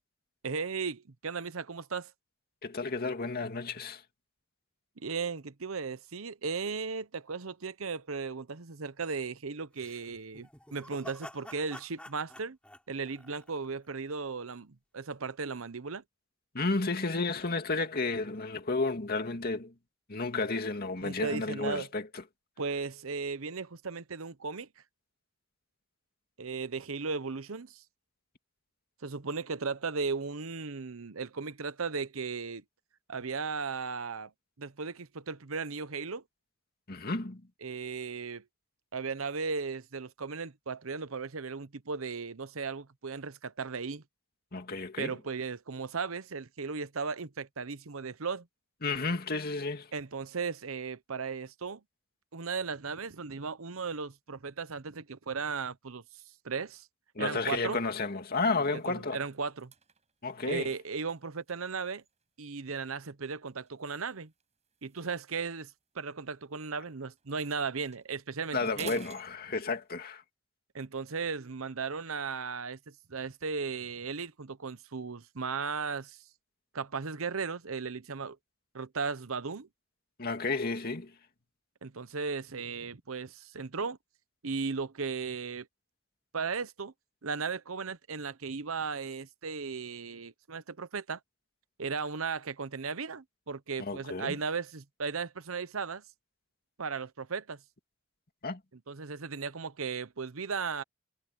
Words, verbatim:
Hey, ¿qué onda, Misa? ¿Cómo estás? ¿Qué tal? ¿Qué tal? Buenas noches. Bien, ¿qué te iba a decir? Eh, ¿te acuerdas otro día que me preguntaste acerca de Halo que me preguntaste por qué el Shipmaster, el Elite Blanco, había perdido la- esa parte de la mandíbula? Mm, sí, sí, sí, es una historia que en el juego realmente nunca dicen o Nunca mencionan dice algo al nada. respecto. Pues eh, viene justamente de un cómic eh, de Halo Evolutions. Se supone que trata de un... El cómic trata de que había... Después de que explotó el primer anillo Halo, Ujú. eh, había naves de los Covenant patrullando para ver si había algún tipo de, no sé, algo que pudieran rescatar de ahí. Ok, ok. Pero pues, como sabes, el Halo ya estaba infectadísimo de Flood. Ujú, sí, sí, sí. Entonces, eh, para esto, una de las naves donde iba uno de los profetas antes de que fuera, pues, los tres, Los eran tres que ya cuatro, conocemos. Ah, ok, un ya con- cuarto. eran cuatro. Ok. Eh, e iba un profeta en la nave y de la nada se pierde el contacto con la nave. Y tú sabes qué es perder contacto con una nave, no, es- no hay nada bien, especialmente en Nada bueno, Halo. exacto. Entonces mandaron a este, a este Elite junto con sus más capaces guerreros. El Elite se llama Rotas Vadum. Ok, sí, sí. Entonces, eh, pues entró. Y lo que para esto, la nave Covenant en la que iba este, ¿cómo se llama? Este profeta era una que contenía vida, porque pues Ok. hay naves, hay naves personalizadas para los profetas. Ah, Entonces, ese tenía como que pues vida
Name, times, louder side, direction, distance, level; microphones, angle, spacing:
voice 1, 0.4-2.1 5.0-12.6 12.9-16.0 21.0-21.9 22.6-24.7 26.4-27.8 29.0-32.6 33.1-34.3 34.6-36.2 37.6-38.4 38.9-44.0 45.0-48.5 49.9-51.8 52.3-56.0 56.4-56.9 57.2-57.8 58.8-59.7 60.4-62.0 62.4-64.3 64.8-69.0 70.7-76.2 76.7-78.4 78.7-79.7 81.8-84.0 84.4-85.7 86.3-86.9 87.2-91.2 91.8-96.0 96.8-97.6 98.9-100.8, right 5 dB, 90° right, 0.9 m, -36 dB
voice 2, 2.6-4.0 16.5-19.7 20.1-22.1 36.9-37.4 44.5-45.2 48.8-49.9 57.2-59.2 60.2-60.7 68.5-70.2 80.2-81.1 93.8-94.4 98.4-98.6, left 3 dB, 50° left, 2.4 m, -32 dB
sound 1, 9.7-13.9, left 1 dB, 5° left, 4.2 m, -49 dB
sound 2, 58.1-58.2 58.4-62.4 63.2-66.8 67.1-69.9, right 8 dB, 35° right, 6.2 m, -55 dB
head